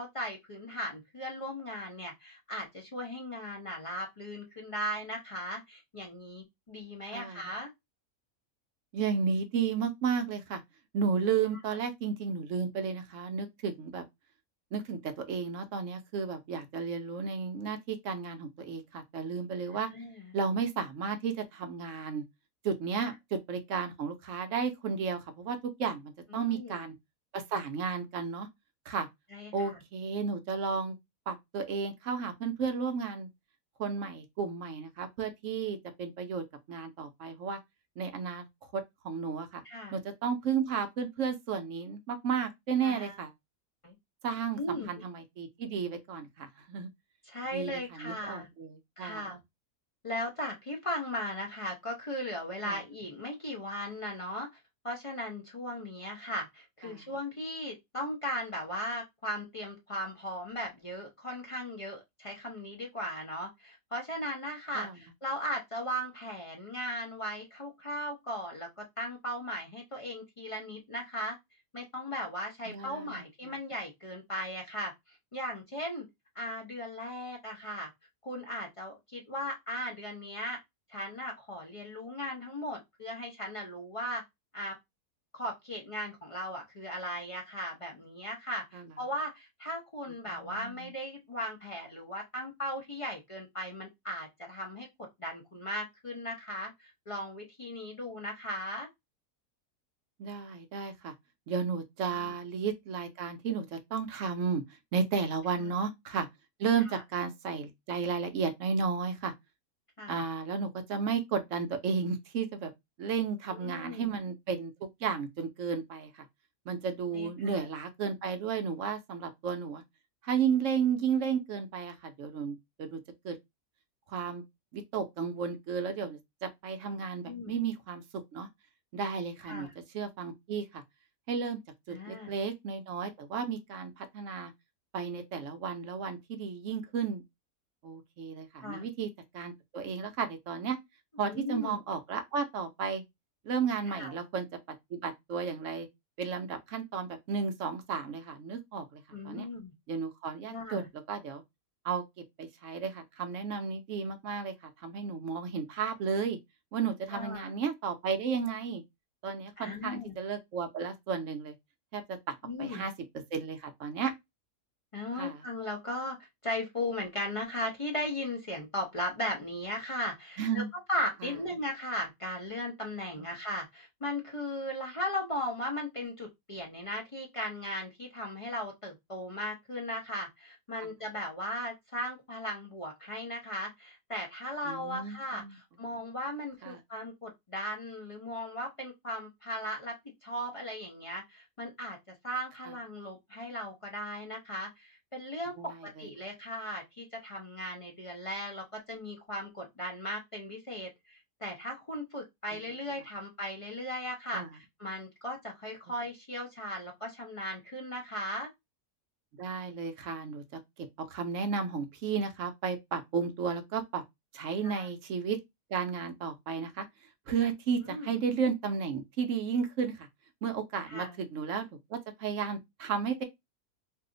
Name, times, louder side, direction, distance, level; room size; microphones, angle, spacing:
voice 1, 0.0-7.7 19.9-20.3 23.0-23.1 26.3-26.7 29.3-29.8 39.6-40.0 42.8-43.2 43.8-43.9 44.5-45.0 47.2-48.5 49.0-49.4 50.0-54.5 54.8-71.4 71.7-76.1 76.4-77.9 78.2-80.6 80.9-84.2 84.5-84.7 85.3-94.9 95.2-98.9 102.1-102.3 106.9-107.0 110.0-110.2 113.5-114.2 117.1-117.7 127.3-127.6 129.5-129.7 131.9-132.3 138.6-138.9 141.2-141.8 143.9-144.1 149.1-149.7 150.5-150.9 157.1-157.5 159.6-160.1 162.4-162.9 164.9-166.2 166.4-170.6 170.9-189.9 190.2-192.0 192.2-208.5 214.6-214.9 217.8-218.1 220.9-221.2, left 1 dB, 45° left, 0.4 m, -37 dB
voice 2, 7.1-7.5 8.9-10.6 10.9-14.0 14.7-19.9 20.3-22.2 22.6-26.9 27.3-28.5 28.9-29.1 29.5-31.0 31.3-33.3 33.8-37.6 38.0-38.4 38.7-39.6 39.9-43.3 44.2-46.9 47.5-49.4 52.6-52.8 56.8-57.0 64.7-64.9 72.7-73.2 88.7-88.8 90.3-90.9 100.2-101.1 101.5-106.3 106.6-109.3 110.1-112.7 113.0-116.3 116.7-119.8 120.2-123.0 123.2-123.4 124.1-124.4 124.7-128.0 128.3-128.5 128.9-129.7 129.9-130.8 131.3-131.6 131.9-134.5 134.9-137.2 137.8-140.8 141.2-143.0 143.4-144.5 144.9-145.9 146.2-149.5 149.9-150.8 151.1-151.4 151.8-152.0 152.4-156.4 156.7-158.8 159.2-161.5 161.9-162.9 163.3-164.1 165.2-165.4 170.4-170.7 184.7-185.6 186.6-186.8 195.6-196.1 204.3-204.5 209.4-210.4 210.8-214.0 214.3-215.4 215.7-216.8 217.3-220.1 220.4-223.2, right 6 dB, 65° right, 0.9 m, -33 dB
2.7 x 2.4 x 3.7 m
omnidirectional pair, 1.6 m